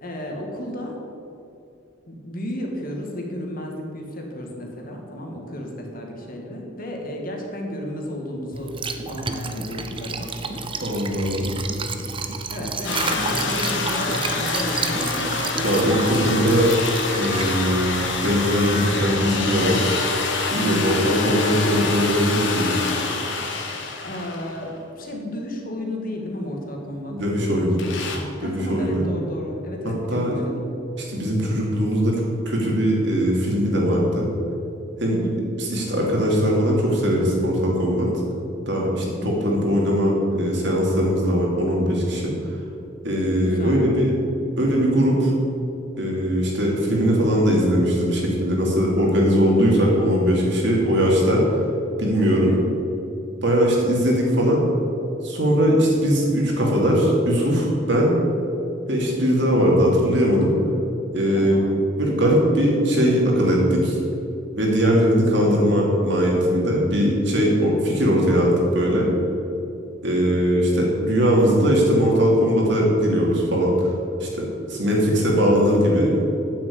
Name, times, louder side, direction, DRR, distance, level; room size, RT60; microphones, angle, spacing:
voice 1, 0.0-1.0 2.1-8.8 9.1-10.7 12.5-16.4 20.6-20.9 24.0-27.2 27.5-30.7 35.1-35.4 38.9-39.3 43.4-43.9 52.2-52.7 61.3-61.8, left 1 dB, 45° left, 1 dB, 2.0 m, -33 dB
Liquid, 8.5-19.8, right 3 dB, 25° right, 0.7 m, -31 dB
voice 2, 10.8-11.6 15.6-16.7 17.2-19.9 20.5-22.8 27.1-27.8 28.4-29.0 30.1-30.3 31.0-34.3 35.0-35.2 35.6-38.1 38.7-42.3 43.0-44.1 44.6-45.3 46.0-51.4 52.0-52.5 53.4-54.6 55.2-58.1 58.9-60.5 61.1-61.6 62.0-64.0 64.5-69.1 70.0-73.9 74.2-76.2, equal, 65° right, -2 dB, 3.0 m, -20 dB
sound 1, 12.8-24.7 27.8-28.2, left 4 dB, 65° left, 1.7 m, -26 dB
9.4 x 7.6 x 8.5 m, 2.8 s
head